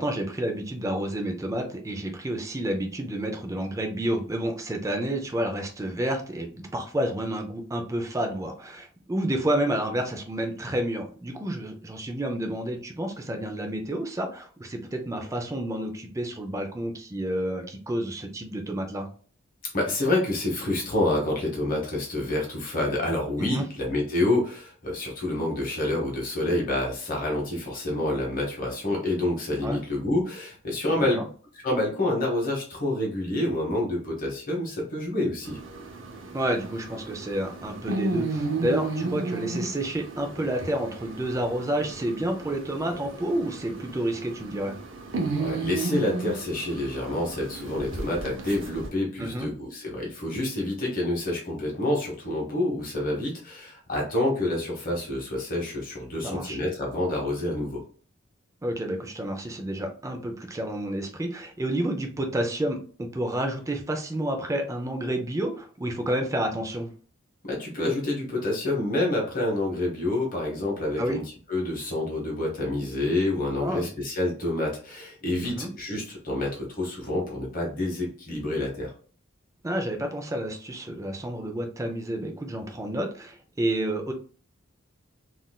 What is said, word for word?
Maintenant, j'ai pris l'habitude d'arroser mes tomates et j'ai pris aussi l'habitude de mettre de l'engrais bio. Mais bon, cette année, tu vois, elles restent vertes et parfois elles ont même un goût un peu fade, voire. Ou des fois même à l'inverse, elles sont même très mûres. Du coup, je- j'en suis venu à me demander, tu penses que ça vient de la météo, ça? Ou c'est peut-être ma façon de m'en occuper sur le balcon qui, euh, qui cause ce type de tomates-là? Bah, c'est vrai que c'est frustrant, hein, quand les tomates restent vertes ou fades. Alors oui, Mhm. la météo, heu, surtout le manque de chaleur ou de soleil, bah, ça ralentit forcément la maturation et donc ça Ouais, limite le goût. Mais sur un bal d'accord. sur un balcon, un arrosage trop régulier ou un manque de potassium, ça peut jouer aussi. Ouais, du coup, je pense que c'est un un peu des deux. D'ailleurs, tu crois que laisser sécher un peu la terre entre deux arrosages, c'est bien pour les tomates en pot ou c'est plutôt risqué, tu me dirais? Ouais, laisser la terre sécher légèrement, ça aide souvent les tomates à développer plus de Mhm. goût. C'est vrai, il faut juste éviter qu'elles ne sèchent complètement, surtout en pot où ça va vite. Attends que la surface soit sèche sur deux Ça marche. centimètres avant d'arroser à nouveau. Ok, bah écoute, je te remercie, c'est déjà un peu plus clair dans mon esprit. Et au niveau du potassium, on peut rajouter facilement après un engrais bio ou il faut quand même faire attention? Bah, tu peux ajouter du potassium même après un engrais bio, par exemple Ah avec un oui? petit peu de cendre de bois tamisé ou un engrais Ah. spécial tomate. Évite Mhm. juste d'en mettre trop souvent pour ne pas déséquilibrer la terre. Ah, j'avais pas pensé à l'astuce, la cendre de bois tamisée. Bah écoute, j'en prends note. Et euh,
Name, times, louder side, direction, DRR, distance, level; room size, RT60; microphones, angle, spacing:
voice 1, 0.0-19.1 23.4-23.7 29.6-29.8 30.9-31.2 36.3-44.8 49.2-49.5 56.2-56.6 58.6-66.9 71.0-71.2 73.6-73.9 75.4-75.7 79.6-84.1, right 1 dB, 15° right, 4 dB, 0.5 m, -30 dB
voice 2, 19.7-31.2 31.6-35.6 45.4-57.8 67.4-71.2 71.5-78.9, left 1 dB, 45° left, -1 dB, 1.1 m, -28 dB
sound 1, 35.4-48.9, right 3 dB, 65° right, 0.7 m, -33 dB
3.7 x 2.5 x 2.3 m, 0.42 s
head